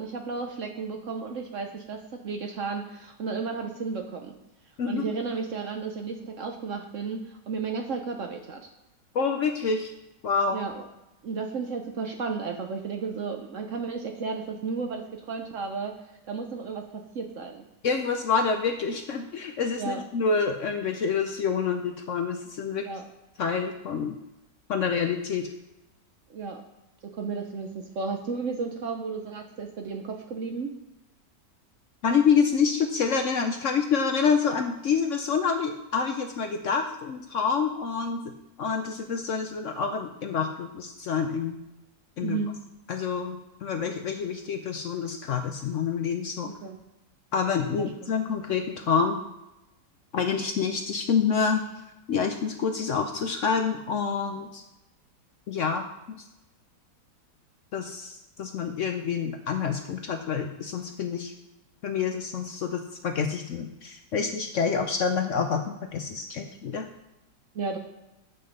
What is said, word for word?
Ich habe blaue Flecken bekommen und ich weiß nicht was, es hat wehgetan. Und dann irgendwann habe ich es hinbekommen. Mhm. Und ich erinnere mich daran, dass ich am nächsten Tag aufgewacht bin und mir mein ganzer Körper wehtat. Oh, wirklich? Wow. Ja, und das finde ich halt super spannend einfach, weil ich denke so, man kann mir nicht erklären, dass das nur, weil ich geträumt habe, da muss noch irgendwas passiert sein. Irgendwas war da wirklich. Es ist ja. nicht nur irgendwelche Illusionen, die Träume, es sind wirklich ja. Teil von, von der Realität. Ja, so kommt mir das zumindest vor. Hast du irgendwie so einen Traum, wo du sagst, der ist bei dir im Kopf geblieben? Kann ich mich jetzt nicht speziell erinnern. Ich kann mich nur erinnern, so an diese Person habe ich, habe ich jetzt mal gedacht im Traum und, und diese Person ist mir dann auch im Wachbewusstsein im, im mhm. Bewusstsein. Also welche, welche wichtige Person das gerade ist in meinem Leben so. Okay. Aber nicht so einen konkreten Traum eigentlich nicht. Ich finde nur, ja, ich finde es gut, sich aufzuschreiben und ja, dass, dass man irgendwie einen Anhaltspunkt hat, weil sonst finde ich, bei mir ist es sonst so, das vergesse ich dann. Wenn ich nicht gleich aufschreibe, nach dem Aufwachen vergesse ich es gleich wieder. Ja,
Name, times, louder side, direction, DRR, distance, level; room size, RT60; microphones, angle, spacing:
voice 1, 0.0-4.4 4.9-8.6 10.5-10.8 11.2-15.9 16.3-17.6 19.7-20.0 22.8-23.0 26.3-26.6 27.0-30.7 42.2-42.5 46.4-46.8 47.8-48.1 67.5-67.8, right 4 dB, 60° right, 3 dB, 0.9 m, -33 dB
voice 2, 9.1-9.9 10.2-10.6 17.8-22.9 23.4-24.2 24.7-25.5 32.0-38.2 38.6-41.6 42.2-42.4 42.9-46.5 47.3-49.2 50.1-51.6 52.1-54.6 55.5-55.9 57.7-61.3 61.8-66.9, left 6 dB, 65° left, 5 dB, 0.8 m, -27 dB
7.9 x 5.7 x 5.2 m, 0.94 s
omnidirectional pair, 1.9 m